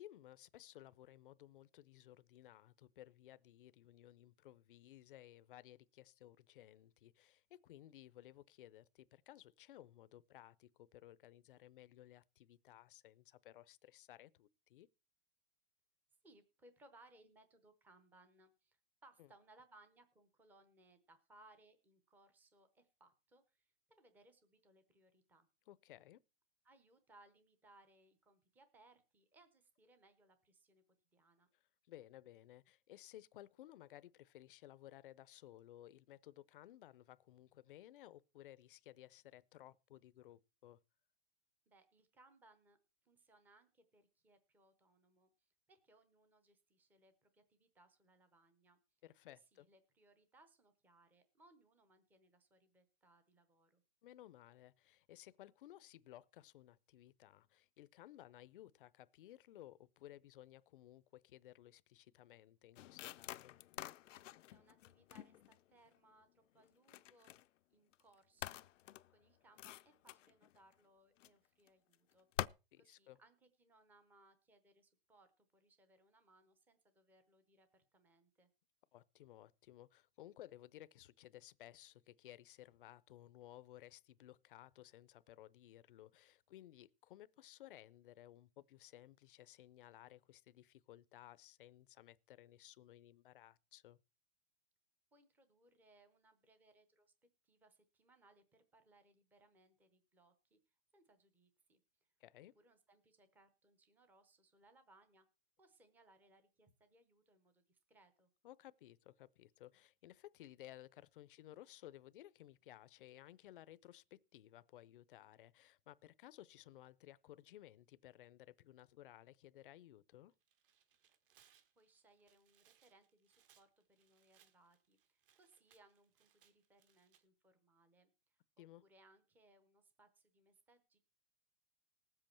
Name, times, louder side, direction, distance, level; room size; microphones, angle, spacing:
voice 1, 0.0-14.9 19.2-19.3 25.7-26.2 31.9-40.8 49.0-49.7 54.0-63.6 72.7-73.2 78.9-94.0 102.2-102.5 108.4-120.3 128.6-128.8, left 13 dB, 45° left, 0.6 m, -58 dB
voice 2, 16.2-25.5 26.6-30.8 31.1-31.5 41.7-42.8 43.0-48.8 49.3-53.8 64.5-67.3 67.7-72.3 72.8-78.5 95.1-97.1 97.4-100.6 100.9-101.8 102.5-105.3 105.6-108.3 121.8-131.0, right 2 dB, 5° right, 0.6 m, -69 dB
sound 1, 62.7-66.0 66.6-67.5 67.9-68.1 68.4-70.7 71.2-71.3 71.7-71.9 72.3-72.5, left 13 dB, 90° left, 0.6 m, -48 dB
Tearing, 120.3-127.2, right 9 dB, 45° right, 1.7 m, -73 dB
19.0 x 7.8 x 4.4 m
supercardioid pair, 170°, 36 cm